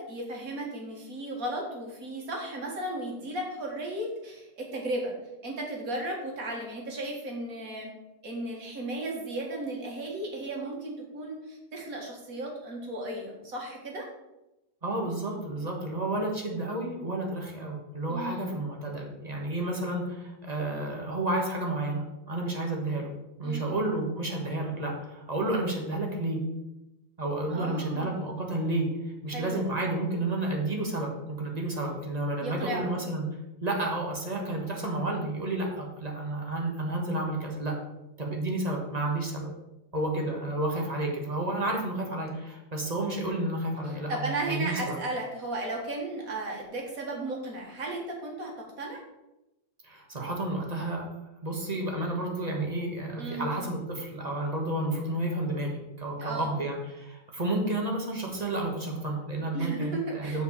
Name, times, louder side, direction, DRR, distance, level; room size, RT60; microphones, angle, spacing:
voice 1, 0.0-5.1 5.4-7.9 8.2-14.1 18.1-18.5 23.4-23.7 27.5-28.2 29.3-29.6 32.4-33.0 43.8-48.5 48.8-49.0 53.2-53.7 56.2-56.5 59.5-60.4, right 1 dB, 55° right, 0 dB, 2.2 m, -35 dB
voice 2, 14.8-23.1 23.4-26.4 27.2-28.9 29.2-33.3 33.6-37.8 38.2-39.5 39.9-45.0 49.8-51.0 51.4-60.4, right 2 dB, 25° right, 0 dB, 1.5 m, -31 dB
6.4 x 4.8 x 6.6 m, 0.94 s
omnidirectional pair, 1.8 m